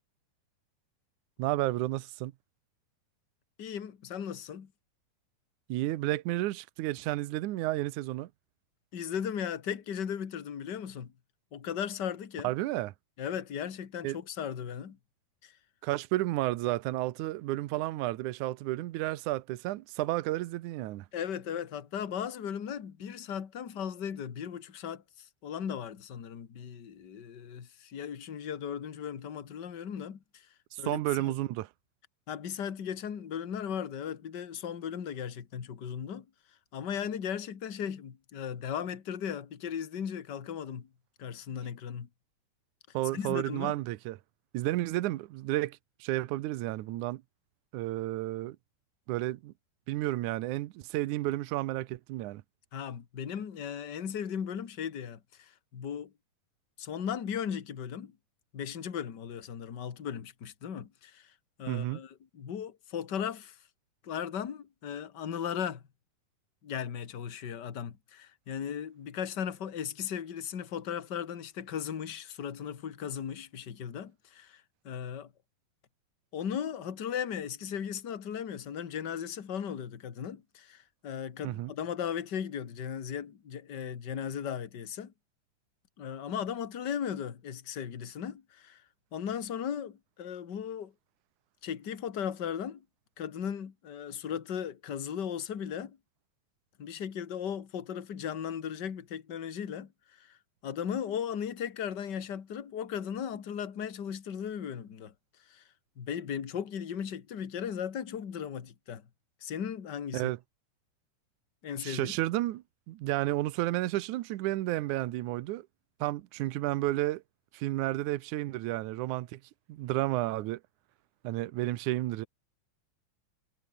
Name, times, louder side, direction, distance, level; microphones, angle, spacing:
voice 1, 1.4-2.3 5.7-8.3 12.4-12.9 14.0-14.2 15.8-21.1 30.7-31.7 42.9-44.2 44.5-47.2 47.7-48.6 49.1-49.5 49.9-52.4 61.7-62.0 81.4-81.7 110.1-110.4 111.8-115.7 116.0-117.2 117.5-119.4 119.7-120.6 121.2-122.3, right 17 dB, 70° right, 2.2 m, -32 dB
voice 2, 3.6-4.7 8.9-11.1 11.5-12.5 13.2-15.0 15.4-15.5 21.1-30.5 30.8-31.0 32.3-36.3 36.7-40.9 41.2-42.1 43.1-43.8 52.7-56.1 56.8-58.1 58.5-61.3 61.6-63.6 64.0-65.8 66.6-75.3 76.3-85.1 86.0-88.8 89.1-90.9 91.6-92.8 93.2-96.0 96.8-100.4 100.6-105.1 105.5-105.6 106.0-109.0 109.4-110.3 111.6-112.1, left 8 dB, 40° left, 1.9 m, -37 dB
omnidirectional pair, 3.8 m